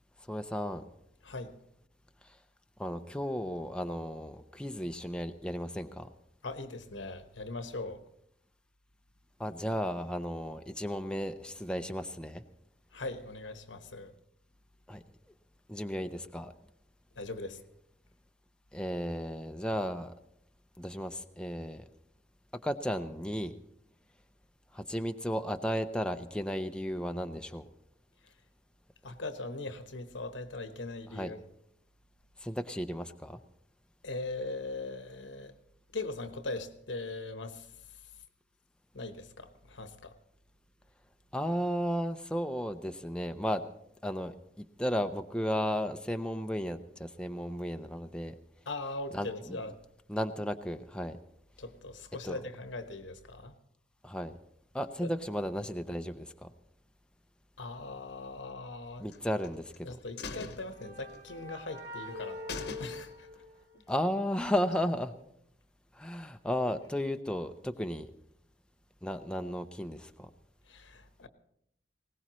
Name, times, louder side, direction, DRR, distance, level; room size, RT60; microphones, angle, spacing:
voice 1, 0.3-0.8 2.8-6.1 9.4-12.4 14.9-15.0 15.7-16.5 18.7-20.1 20.8-21.8 22.6-23.5 24.7-27.6 31.2-31.3 32.4-33.4 41.3-43.7 44.0-44.3 44.8-48.3 49.1-49.6 50.1-51.2 52.3-52.4 54.0-54.3 54.7-56.5 59.0-60.0 63.9-65.1 66.0-68.1 69.0-70.3, equal, 5° left, 6 dB, 0.6 m, -34 dB
voice 2, 1.2-1.5 6.4-8.0 12.9-14.1 17.1-17.6 28.2-28.3 29.0-31.4 34.0-35.6 35.9-38.1 38.9-40.2 48.6-49.8 51.6-53.5 55.0-55.1 57.6-59.1 59.8-62.4 62.8-63.3 70.6-71.3, left 2 dB, 90° left, 8 dB, 1.2 m, -40 dB
sound 1, 59.1-59.8 60.2-61.5 61.8-61.9 62.2-62.3 62.5-63.4 63.7-63.8, left 4 dB, 65° left, 1.0 m, -42 dB
sound 2, 60.2-64.1, left 2 dB, 55° right, 1.6 m, -45 dB
20.5 x 18.0 x 3.1 m, 0.74 s
head